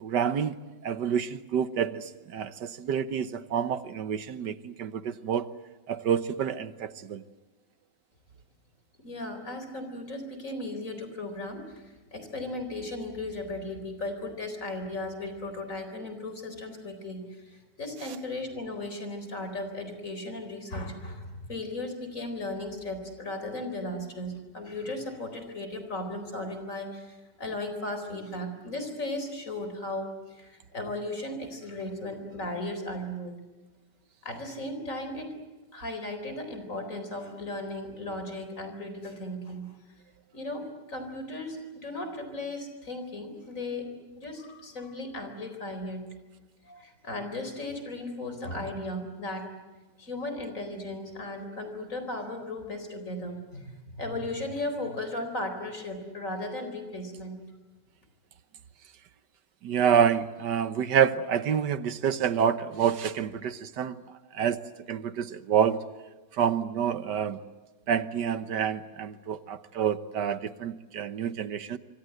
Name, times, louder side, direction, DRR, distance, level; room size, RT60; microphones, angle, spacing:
voice 1, 0.0-5.5 5.9-7.2 59.6-64.0 64.3-64.6 64.9-65.8 66.3-67.4 67.9-71.8, right 8 dB, 75° right, 12 dB, 1.6 m, -28 dB
voice 2, 9.0-33.3 34.2-35.3 35.7-39.8 40.3-43.9 44.2-46.0 46.6-49.5 50.0-57.4, left 1 dB, 45° left, 8 dB, 4.5 m, -36 dB
25.5 x 25.0 x 7.9 m, 1.2 s
omnidirectional pair, 1.9 m